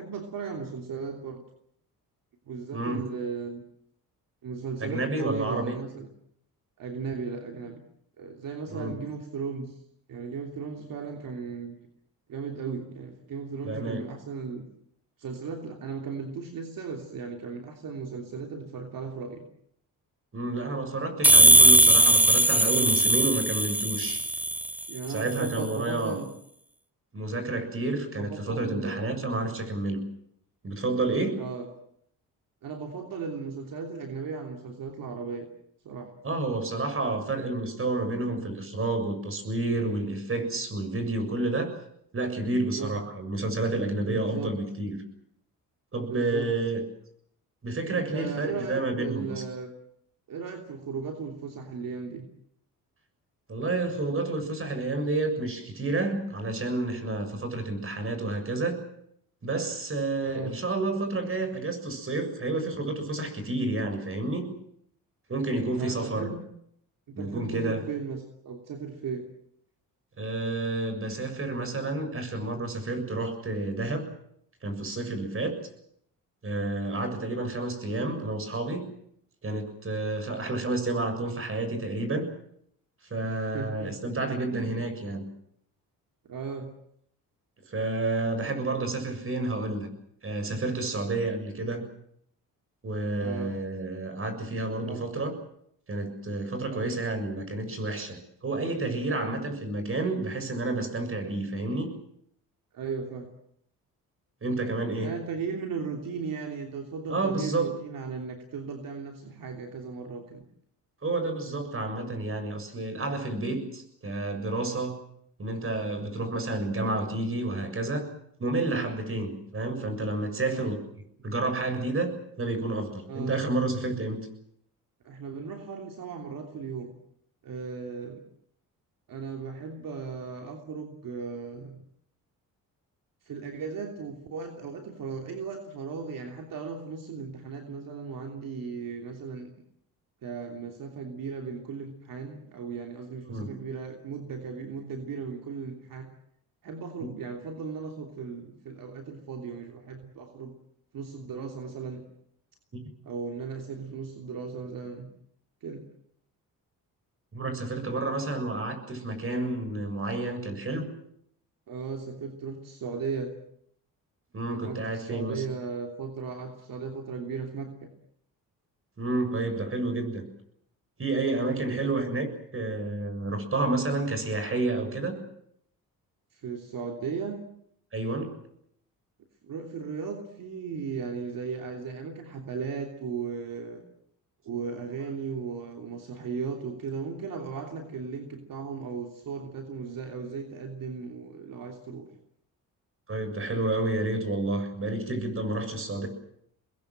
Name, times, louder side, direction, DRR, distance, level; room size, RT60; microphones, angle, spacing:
voice 1, 0.0-1.4 2.5-3.6 4.4-6.1 6.8-7.8 8.2-9.8 10.1-11.8 12.3-14.6 15.2-19.4 24.9-26.3 28.1-29.0 31.3-31.7 32.6-35.5 35.8-36.1 42.8-42.9 44.0-44.5 46.0-46.5 47.9-49.7 50.3-52.3 60.2-60.6 65.7-66.4 67.1-69.3 83.5-84.7 86.2-86.7 93.2-93.6 94.8-95.1 96.7-96.9 102.7-103.3 105.0-110.4 120.3-120.7 123.0-123.4 125.0-126.9 127.4-128.2 129.1-131.8 133.2-139.5 140.2-146.1 146.6-150.5 150.9-152.0 153.0-155.1 155.6-155.8 161.7-163.4 164.6-167.9 171.6-171.9 176.3-177.4 179.4-183.8 184.4-192.1, right 5 dB, 65° right, 3 dB, 3.2 m, -36 dB
voice 2, 2.7-3.0 4.8-5.7 8.7-8.9 13.6-14.0 20.3-24.3 25.1-26.2 27.1-30.0 30.6-31.4 36.2-41.7 42.1-45.0 45.9-46.8 47.6-49.4 53.5-58.8 59.4-64.5 65.3-66.3 67.1-67.8 70.2-74.1 74.6-75.5 76.4-78.8 79.4-82.3 83.1-85.2 87.7-89.9 90.2-91.8 92.8-95.3 95.9-101.9 104.4-105.1 107.1-107.7 111.0-114.9 115.4-118.1 118.4-120.8 121.2-122.1 122.4-124.3 143.3-143.5 157.3-160.9 164.3-165.4 169.0-170.3 171.0-172.3 172.5-175.2 177.9-178.3 193.1-196.1, right 2 dB, 35° right, 8 dB, 7.0 m, -30 dB
sound 1, 21.2-24.8, right 1 dB, 5° right, 1.0 m, -19 dB
25.0 x 21.0 x 7.7 m, 0.70 s
cardioid pair, 85°, 36 cm